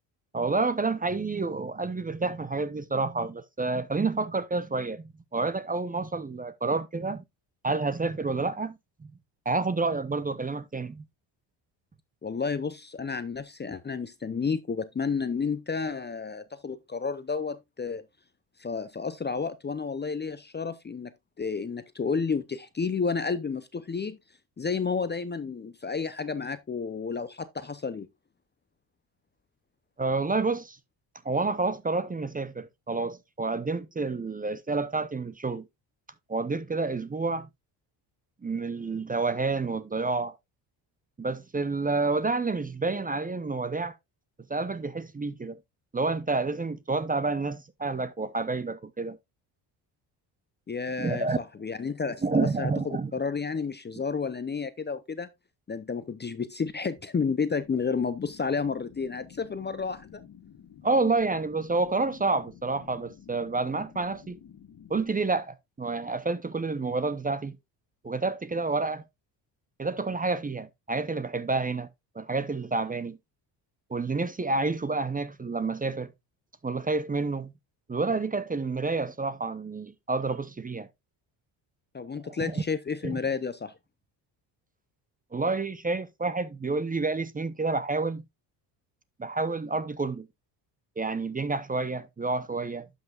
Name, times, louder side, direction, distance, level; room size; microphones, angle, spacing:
voice 1, 0.3-5.0 5.3-7.2 7.6-8.8 9.5-11.0 30.0-30.8 31.2-35.6 36.3-37.5 38.4-40.4 41.2-43.9 44.5-45.6 45.9-49.2 51.0-51.4 52.2-53.1 60.8-64.4 64.9-67.6 68.0-69.0 69.8-71.9 72.1-73.2 73.9-76.1 76.6-77.5 77.9-80.9 82.2-82.6 83.0-83.2 85.3-88.2 89.2-90.3 91.0-92.9, right 3 dB, 15° right, 0.7 m, -29 dB
voice 2, 12.2-18.0 18.6-21.1 21.4-24.2 24.6-28.1 50.7-52.7 53.1-55.3 55.7-60.2 81.9-83.7, left 5 dB, 20° left, 0.6 m, -31 dB
sound 1, 57.6-65.1, left 8 dB, 40° left, 1.3 m, -52 dB
11.5 x 5.7 x 2.4 m
supercardioid pair, 70°, 48 cm